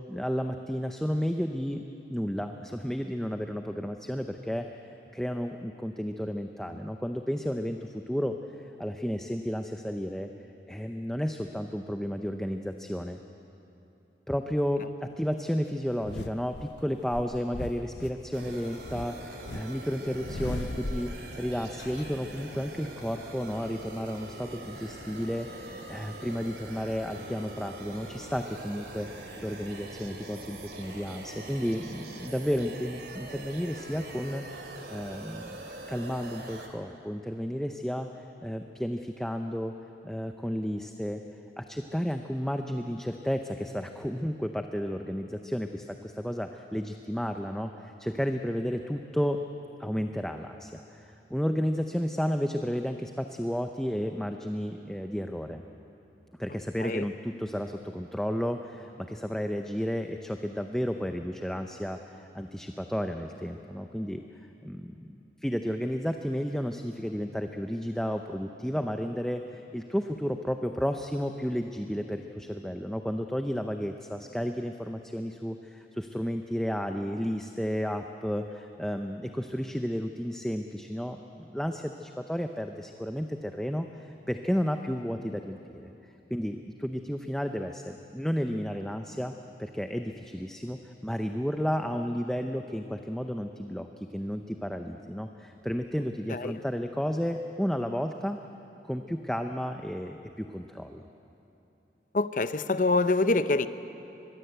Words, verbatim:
alla mattina sono meglio di nulla, sono meglio di non avere una programmazione, perché creano un contenitore mentale, no? Quando pensi a un evento futuro, alla fine senti l'ansia salire, eh, non è soltanto un problema di organizzazione, proprio attivazione fisiologica, no? Piccole pause, magari respirazione lenta, eh, micro interruzioni in cui ti rilassi, aiutano comunque anche il corpo, no? A ritornare a uno stato più gestibile eh, prima di tornare al piano pratico, no? Ci sta che comunque l'organizzazione ti porti un pochino di ansia, quindi davvero intervenire sia con eh, calmando un po' il corpo, intervenire sia eh, pianificando eh, con liste, accettare anche un margine di incertezza che sarà comunque parte dell'organizzazione, questa, questa cosa legittimarla, no? Cercare di prevedere tutto aumenterà l'ansia. Un'organizzazione sana invece prevede anche spazi vuoti e margini eh, di errore, perché sapere che non tutto sarà sotto controllo, ma che saprai reagire è ciò che davvero poi riduce l'ansia anticipatoria nel tempo, no? Quindi mh, fidati, organizzarti meglio non significa diventare più rigida o produttiva, ma rendere il tuo futuro proprio prossimo più leggibile per il tuo cervello, no? Quando togli la vaghezza, scarichi le informazioni su, su strumenti reali, liste, app um, e costruisci delle routine semplici, no? L'ansia anticipatoria perde sicuramente terreno perché non ha più vuoti da riempire. Quindi il tuo obiettivo finale deve essere non eliminare l'ansia, perché è difficilissimo, ma ridurla a un livello che in qualche modo non ti blocchi, che non ti paralizzi, no? Permettendoti di affrontare le cose una alla volta, con più calma e, e più controllo. Ok, sei stato, devo dire, chiarissimo.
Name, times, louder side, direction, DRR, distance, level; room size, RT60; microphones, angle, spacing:
voice 1, 0.1-1.8 2.1-4.8 5.1-10.3 10.7-13.2 14.3-35.6 35.9-39.7 40.0-41.2 41.6-49.4 49.8-55.6 56.4-64.2 64.6-65.1 65.4-89.3 89.6-98.4 98.8-101.0, equal, 5° left, 5 dB, 0.6 m, -32 dB
sound 1, 16.0-16.7 17.1-19.6 19.9-21.4 21.7-23.0 23.4-23.6 25.3-26.6 27.0-27.1, left 2 dB, 90° left, 1.0 m, -38 dB
sound 2, 18.3-36.7, right 2 dB, 65° right, 2.7 m, -43 dB
voice 2, 102.1-103.7, left 3 dB, 45° left, 12 dB, 0.7 m, -25 dB
24.5 x 21.5 x 8.0 m, 2.9 s
head